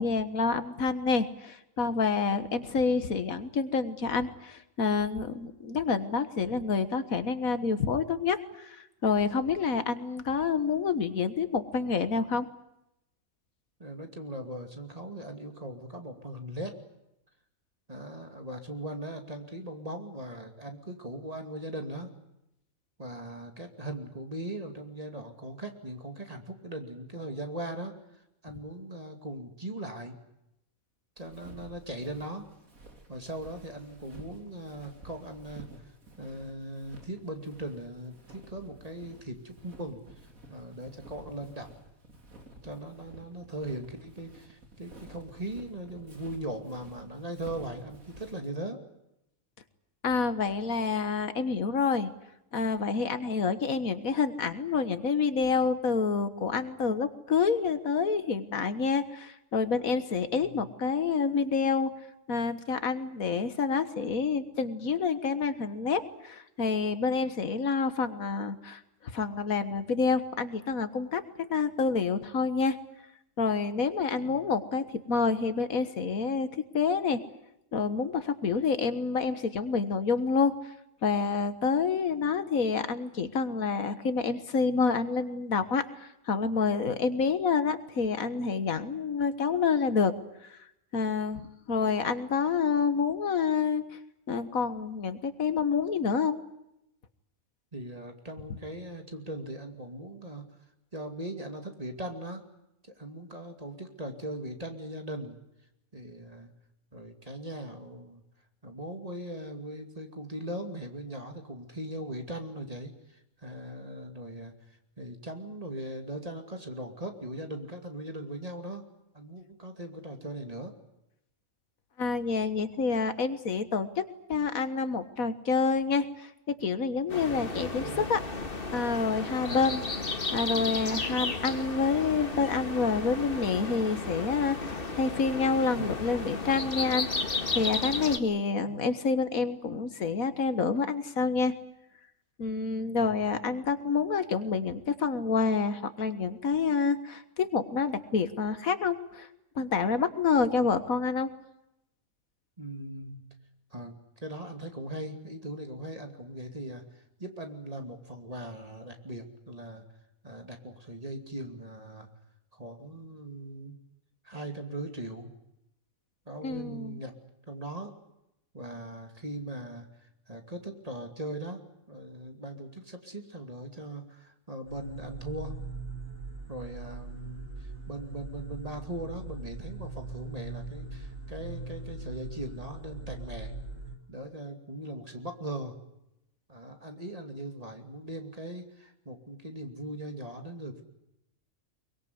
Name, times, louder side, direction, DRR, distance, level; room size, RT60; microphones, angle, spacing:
voice 1, 0.0-12.5 50.0-52.1 52.5-61.9 62.3-68.8 69.1-71.2 71.5-72.8 73.4-77.2 77.7-80.5 81.0-90.1 90.9-91.4 91.7-93.8 94.3-96.4 122.0-124.0 124.3-126.3 126.6-127.8 128.1-128.2 128.7-129.8 130.3-137.1 137.5-141.5 142.4-149.3 149.6-151.3 166.4-167.0, left 5 dB, 90° left, 11 dB, 1.9 m, -28 dB
voice 2, 13.8-16.8 17.9-22.1 23.0-30.2 31.2-32.5 33.1-41.7 42.6-48.8 60.4-60.7 74.2-74.5 97.7-100.4 100.9-102.5 103.0-105.4 105.9-106.5 106.9-108.2 108.6-114.5 115.0-118.8 119.1-120.7 127.1-128.1 129.5-129.9 138.6-138.9 142.9-143.3 152.6-153.2 153.7-159.8 160.2-162.1 162.5-163.8 164.2-165.3 166.3-167.1 167.5-167.9 168.5-175.5 176.5-183.5 184.1-185.8 186.5-190.8, right 1 dB, 25° right, 5 dB, 2.7 m, -39 dB
Walk footsteps, 31.2-48.5, right 1 dB, 90° right, 3.9 m, -52 dB
sound 1, 127.1-138.2, left 3 dB, 40° left, 1.9 m, -33 dB
sound 2, 174.7-184.0, right 2 dB, 70° right, 3.8 m, -40 dB
23.0 x 22.0 x 9.5 m, 0.84 s
omnidirectional pair, 1.4 m